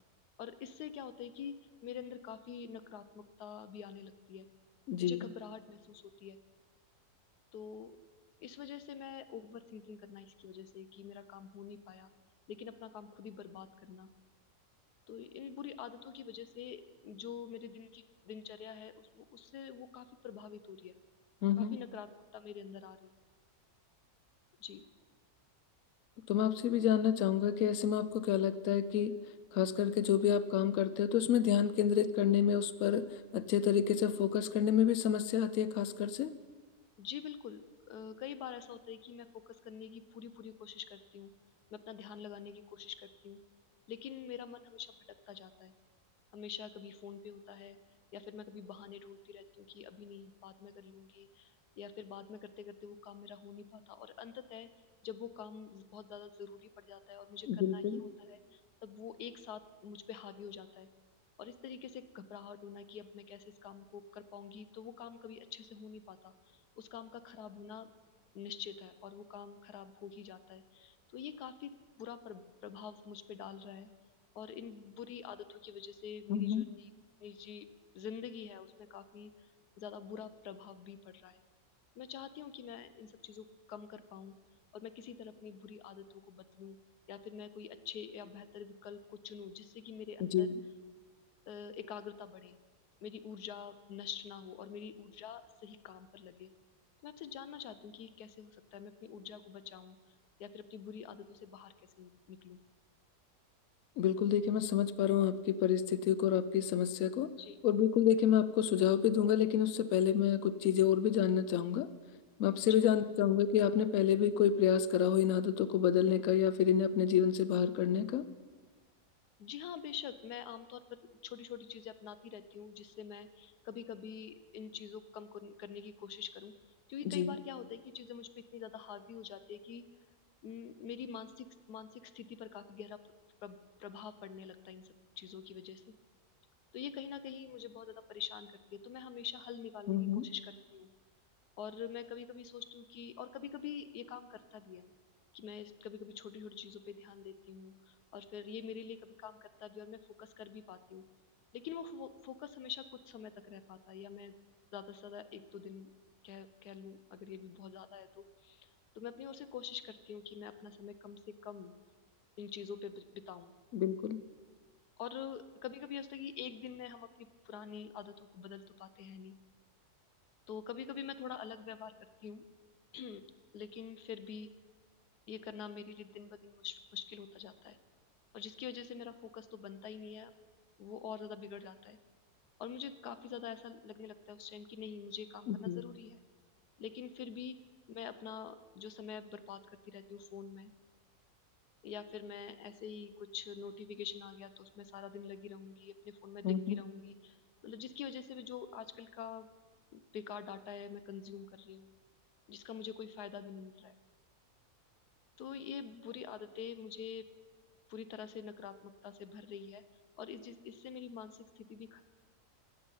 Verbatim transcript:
और इससे क्या होता है कि मेरे अंदर काफ़ी नकारात्मकता भी आने लगती है। मुझे जी। घबराहट महसूस होती है। तो इस वज़ह से मैं ओवरथिंकिंग करना इसकी वज़ह से कि मेरा काम हो नहीं पाया, लेकिन अपना काम खुद ही बर्बाद करना। तो इन बुरी आदतों की वज़ह से जो मेरे दिन की दिनचर्या है उस उससे वो काफ़ी प्रभावित हो रही है। हुँ, काफ़ी हुँ। नकारात्मकता मेरे अंदर आ रही है। जी। तो मैं आपसे भी जानना चाहूँगा कि ऐसे में आपको क्या लगता है कि ख़ास करके जो भी आप काम करते हो, तो उसमें ध्यान केंद्रित करने में, उस पर अच्छे तरीके से फ़ोकस करने में भी समस्या आती है ख़ासकर से? जी, बिल्कुल। अ, कई बार ऐसा होता है कि मैं फ़ोकस करने की पूरी-पूरी कोशिश करती हूँ। मैं अपना ध्यान लगाने की कोशिश करती हूँ, लेकिन मेरा मन हमेशा भटकता जाता है। हमेशा कभी फ़ोन पे होता है या फिर मैं कभी बहाने ढूँढती रहती हूँ कि अभी नहीं, बाद में कर लूँगी या फिर बाद में करते-करते वो काम मेरा हो नहीं पाता और अंततः जब वो काम ज़ बहुत ज़्यादा ज़रूरी पड़ जाता है और मुझे करना ही बिल्कुल। होता है, तब वो एक साथ मुझ पे हावी हो जाता है। और इस तरीके से घबराहट होना कि अब मैं कैसे इस काम को कर पाऊँगी, तो वो काम कभी अच्छे से हो नहीं पाता। उस काम का खराब होना निश्चित है और वो काम खराब हो ही जाता है। तो ये काफ़ी बुरा प्र प्रभाव मुझ पे डाल रहा है और इन बुरी आदतों की वज़ह से हुँ, मेरी जो हुँ। नी निजी ज़िंदगी है उसमें काफ़ी ज़्यादा बुरा प्रभाव भी पड़ रहा है। मैं चाहती हूँ कि मैं इन सब चीज़ों को कम कर पाऊँ और मैं किसी तरह अपनी बुरी आदतों को बदलूँ या फिर मैं कोई अच्छे या बेहतर विकल्प को चुनूँ जिससे कि मेरे जी। अंदर अ, एकाग्रता बढ़े, मेरी ऊर्जा नष्ट ना हो और मेरी ऊर्जा सही काम पर लगे। तो मैं आपसे जानना चाहती हूँ कि ये कैसे हो सकता है? मैं अपनी ऊर्जा को बचाऊँ या फिर अपनी बुरी आदतों से बाहर कैसे निकलूँ? बिल्कुल देखिए, मैं समझ पा रहा हूँ आपकी परिस्थिति को और आपकी समस्या को, जी। और बिल्कुल देखिए मैं आपको सुझाव भी दूँगा, लेकिन उससे पहले मैं कुछ चीज़ें और भी जानना चाहूँगा। मैं आपसे भी जी। जानना चाहूँगा कि आपने पहले भी कोई प्रयास करा हो इन आदतों को बदलने का या फिर इन्हें अपने जीवन से बाहर करने का? जी हाँ, बेशक, मैं आमतौर पर छोटी-छोटी चीज़ें अपनाती रहती हूँ, जिससे मैं कभी-कभी इन चीज़ों को कम कुन करने की कोशिश करूँ। क्योंकि कई जी। बार क्या होता है कि चीज़ें मुझ पे इतनी ज़्यादा हावी हो जाती है कि उम, मेरी मानसिक मानसिक स्थिति पर काफ़ी गहरा प्र प्रभ प्रभाव पड़ने लगता है इन सब चीज़ों की वज़ह से। तो ये कहीं न कहीं मुझे बहुत ज़्यादा परेशान करती है, तो मैं हमेशा हल निकालने हुँ, की कोशिश हुँ। करती हूँ। और मैं कभी-कभी सोचती हूँ कि और कभी-कभी ये काम करता भी है, कि मैं इस कभी-कभी छोटी-छोटी चीज़ों पे ध्यान देती हूँ और फिर ये मेरे लिए कभी काम करता भी है और मैं फ़ोकस कर भी पाती हूँ। लेकिन वो फ़ो फ़ोकस हमेशा कुछ समय तक रह पाता है या मैं ज़्यादा से ज़्यादा एक दो दिन कह कह लूँ अगर ये भी बहुत ज़्यादा है तो। तो मैं अपनी ओर से कोशिश करती हूँ कि मैं अपना समय कम से कम इन चीज़ों पे बि बिताऊँ। बिल्कुल। और कभी-कभी ऐसा है कि एक दिन में हम अपनी पुरानी आदतों को बदल तो पाते हैं नहीं। तो कभी-कभी मैं थोड़ा अलग व्यवहार करती हूँ, लेकिन फिर भी ये करना मेरे लिए दिन-ब-दिन मुश मुश्किल होता जाता है और जिसकी वज़ह से मेरा फ़ोकस तो बनता ही नहीं है, वो और ज़्यादा बिगड़ जाता है और मुझे काफ़ी ज़्यादा ऐसा लगने लगता है उस टाइम कि नहीं, मुझे काम करना जी। ज़रूरी है। लेकिन फिर भी मैं अपना जो समय बर्बाद करती रहती हूँ फ़ोन में या फिर मैं ऐसे ही कुछ नोटिफ़िकेशन आ गया तो उसमें सारा दिन लगी रहूँगी, अपने फ़ोन में हुँ, देखती हुँ। रहूँगी। मतलब जिसकी वज़ह से भी जो आजकल का बेकार डाटा है मैं कंज़्यूम कर रही हूँ, जिसका मुझे कोई फ़ायदा भी नहीं मिल रहा है। तो ये बुरी आदतें मुझे पूरी तरह से नकारात्मकता से भर रही है और इस जिस इससे मेरी मानसिक स्थिति भी ख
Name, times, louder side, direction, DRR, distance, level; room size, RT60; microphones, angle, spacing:
voice 1, 0.4-1.5 1.8-4.5 5.0-6.4 7.5-7.9 8.4-12.1 12.5-14.1 15.1-20.9 21.6-23.2 24.6-24.8 37.0-41.3 41.7-43.4 43.9-45.0 45.3-45.7 46.3-47.8 48.1-54.7 55.0-60.9 61.4-67.9 68.3-73.9 74.4-76.9 77.2-77.7 77.9-79.3 79.8-81.4 82.0-84.3 84.7-86.8 87.1-90.5 91.5-92.6 93.0-96.5 97.0-100.0 100.4-102.6 107.4-107.6 112.7-112.9 119.4-120.8 121.2-126.5 126.9-129.8 130.4-133.0 133.4-134.9 135.2-135.8 136.7-140.9 141.6-144.9 145.3-151.0 151.5-154.3 154.7-155.9 156.2-158.7 158.9-161.7 162.4-163.5 165.0-169.3 170.5-171.9 172.2-172.4 172.9-173.2 173.5-174.5 175.3-177.8 178.3-180.3 180.8-182.0 182.6-186.2 186.8-187.6 187.9-189.6 189.9-190.7 191.8-197.4 197.6-199.5 199.9-201.9 202.5-203.9 205.4-207.2 207.9-209.8 210.2-212.0, left 8 dB, 90° left, 12 dB, 1.2 m, -46 dB
voice 2, 4.9-5.2 21.4-21.7 26.3-29.1 29.5-33.0 33.3-36.3 57.5-58.0 76.3-76.6 90.2-90.5 104.0-107.3 107.6-111.9 112.4-118.2 127.1-127.4 139.9-140.2 163.7-164.2 185.5-185.8 196.4-196.8, left 9 dB, 70° left, 14 dB, 0.9 m, -29 dB
15.5 x 6.9 x 5.5 m, 1.4 s
omnidirectional pair, 1.6 m